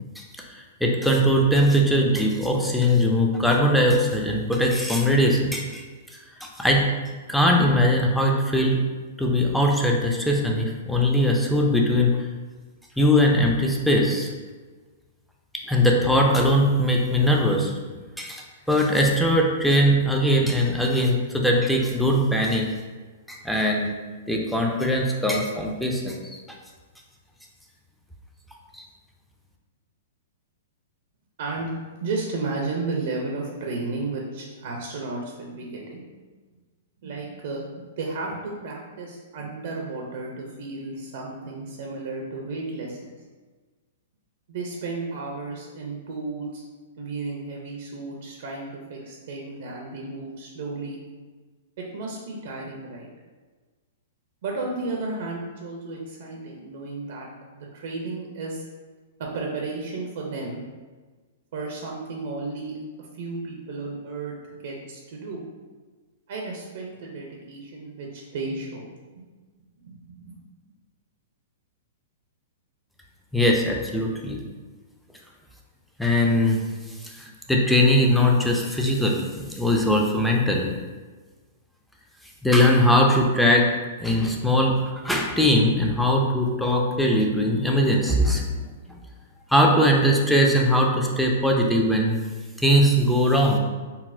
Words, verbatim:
It controls temperature, keeps oxygen, removes carbon dioxide, and protects from radiation. I can't imagine how it feels to be outside the station if only a suit between you and empty space. And the thought alone make me nervous. But astronauts train again and again so that they don't panic and the confidence comes from patience. And just imagine the level of training which astronauts will be getting. Like uh, they have to practice underwater to feel something similar to weightlessness. They spend hours in pools wearing heavy suits trying to fix things, and they move slowly. It must be tiring, right? But on the other hand, it's also exciting knowing that the training is a preparation for them for something only a few people on earth gets to do. I respect the dedication which they show. Yes, absolutely. And the training is not just physical, it's also mental. They learn how to track in small team and how to talk clearly during emergencies, how to handle stress and how to stay positive when things go wrong.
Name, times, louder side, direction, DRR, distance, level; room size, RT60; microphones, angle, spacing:
voice 1, 0.5-5.8 6.4-6.9 7.3-8.8 9.2-12.1 13.0-14.3 15.7-17.7 18.2-22.7 23.3-24.0 24.3-26.2 28.8-28.9 73.3-74.4 76.0-76.6 77.2-80.7 82.4-83.7 84.0-88.4 88.9-89.0 89.5-92.2 92.6-93.6, equal, ahead, -1 dB, 0.4 m, -20 dB
voice 2, 31.4-31.7 32.0-36.0 37.0-37.6 38.0-43.1 44.5-46.6 47.0-51.0 51.8-53.1 54.4-57.3 57.5-58.6 59.2-60.6 61.5-64.4 64.6-65.4 66.3-68.8 69.1-69.2 69.8-70.4, right 3 dB, 65° right, -1 dB, 0.5 m, -33 dB
4.0 x 2.1 x 2.6 m, 1.4 s
hypercardioid pair, 130°, 0 cm